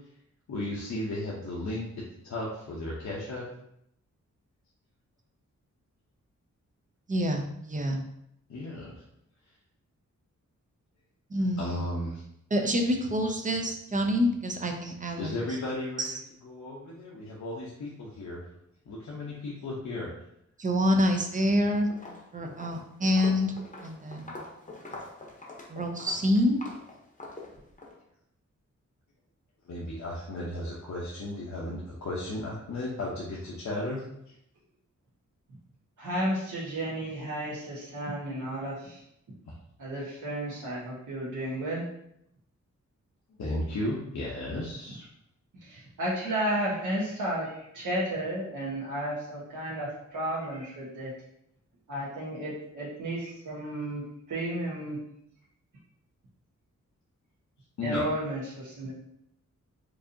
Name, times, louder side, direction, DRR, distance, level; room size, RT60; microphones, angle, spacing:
voice 1, 0.5-1.9 2.2-3.4 8.5-9.0 11.6-12.2 15.2-16.1 16.4-18.4 18.9-20.1 29.6-34.3 39.4-39.5 43.4-45.1 57.8-58.0, left 1 dB, 70° left, -5 dB, 0.8 m, -35 dB
voice 2, 7.1-8.0 11.3-11.8 12.5-15.3 16.0-16.1 20.6-24.4 25.7-26.7, equal, 25° right, 4 dB, 0.5 m, -27 dB
Walk footsteps, 21.3-21.6 21.9-27.9, left 2 dB, 25° left, 0.8 m, -44 dB
voice 3, 36.0-39.0 39.8-41.8 45.6-51.1 51.9-54.0 54.3-55.0 57.8-58.9, right 1 dB, 80° right, -7 dB, 1.3 m, -33 dB
4.7 x 2.7 x 2.7 m, 0.75 s
wide cardioid pair, 125°, 30 cm